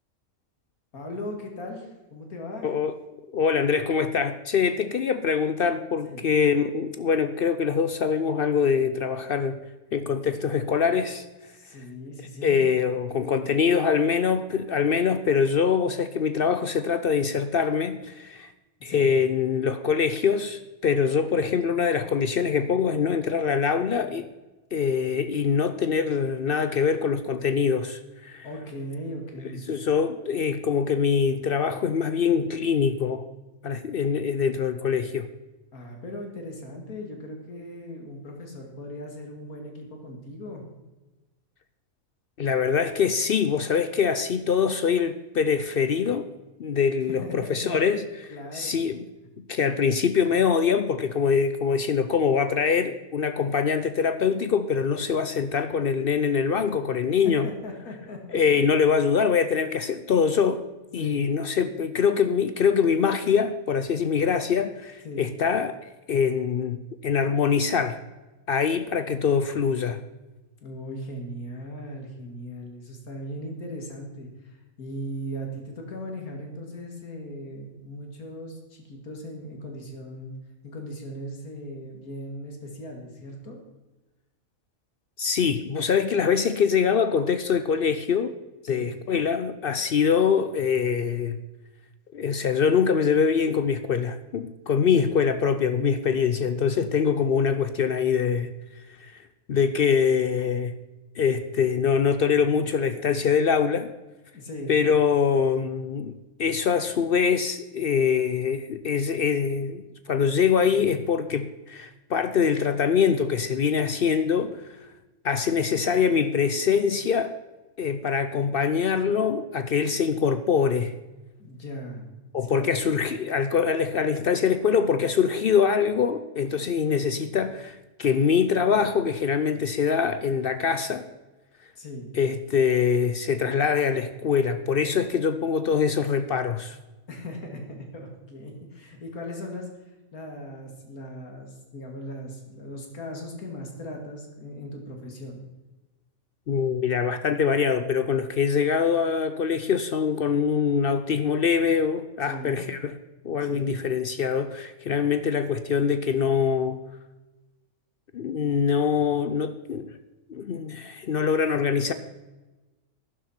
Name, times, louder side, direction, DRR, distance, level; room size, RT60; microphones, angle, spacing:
voice 1, 0.9-2.7 6.1-6.2 11.5-12.6 18.8-19.1 28.4-29.6 35.7-40.6 47.2-47.9 48.3-48.8 57.2-58.6 60.9-61.3 65.0-65.3 70.6-80.3 80.6-83.6 88.6-88.9 104.3-104.7 121.4-122.1 122.5-122.7 131.7-132.1 137.1-139.7 140.1-145.4 152.2-152.7 153.4-153.8, equal, 85° left, 2 dB, 2.5 m, -38 dB
voice 2, 2.6-3.0 3.3-9.6 9.9-11.2 12.2-18.5 18.8-24.3 24.7-28.5 29.7-33.2 33.6-35.3 42.4-46.3 46.6-48.0 48.5-49.0 49.4-57.5 58.3-60.6 60.9-65.8 66.1-66.8 67.0-68.0 68.5-70.0 85.2-88.3 88.7-91.4 92.1-98.5 99.0-99.1 99.5-100.7 101.2-103.9 104.7-114.8 115.2-117.4 117.8-121.0 122.3-131.1 132.1-136.8 146.5-152.9 153.2-156.8 158.1-159.9 160.3-161.9, left 6 dB, 60° left, 11 dB, 0.6 m, -24 dB
12.0 x 10.5 x 4.3 m, 1.1 s
omnidirectional pair, 1.5 m